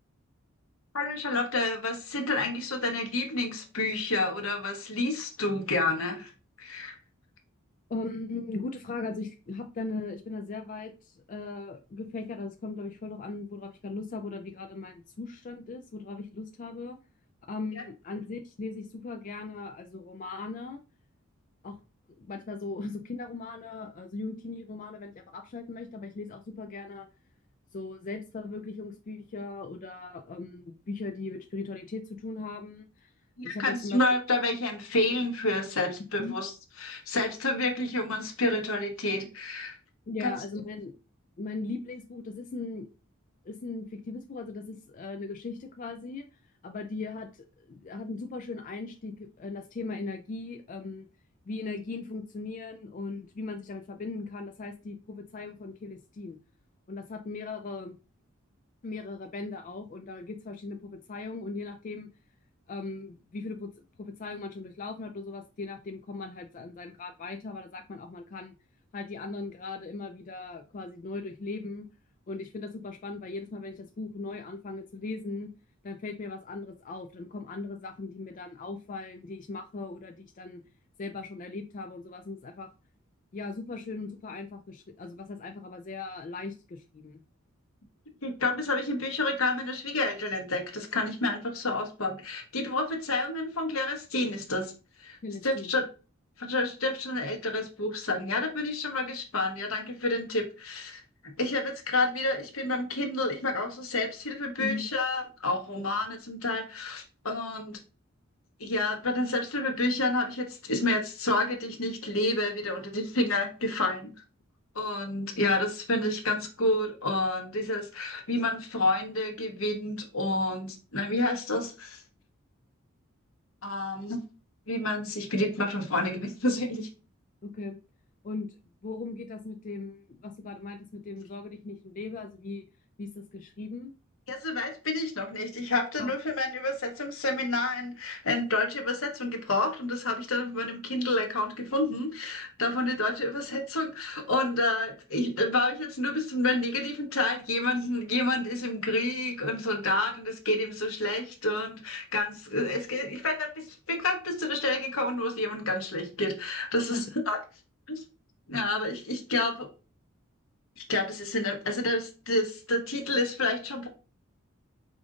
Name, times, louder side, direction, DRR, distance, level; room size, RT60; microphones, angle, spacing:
voice 1, 0.9-6.3 6.6-6.9 33.4-36.5 36.8-39.8 40.2-40.3 88.2-94.7 95.0-95.2 95.4-95.8 96.4-101.0 101.4-107.8 108.6-114.1 114.7-122.0 123.6-124.2 124.7-126.9 134.3-157.4 157.9-158.0 158.5-159.7 160.8-163.9, left 2 dB, 75° left, 4 dB, 1.0 m, -29 dB
voice 2, 7.9-17.0 17.5-20.8 21.6-21.8 22.2-27.1 27.7-33.1 33.4-34.0 36.2-36.3 40.1-41.0 41.4-42.9 43.4-51.1 51.5-56.4 56.9-58.0 58.8-62.1 62.7-63.7 64.0-68.5 68.9-71.9 72.3-75.5 75.8-80.6 81.0-82.7 83.3-87.2 95.2-95.7 104.6-104.9 127.4-127.8 128.2-132.7 133.0-133.9 136.0-136.1 156.9-157.0, left 3 dB, 40° left, 5 dB, 0.3 m, -38 dB
5.0 x 2.5 x 3.6 m, 0.33 s
head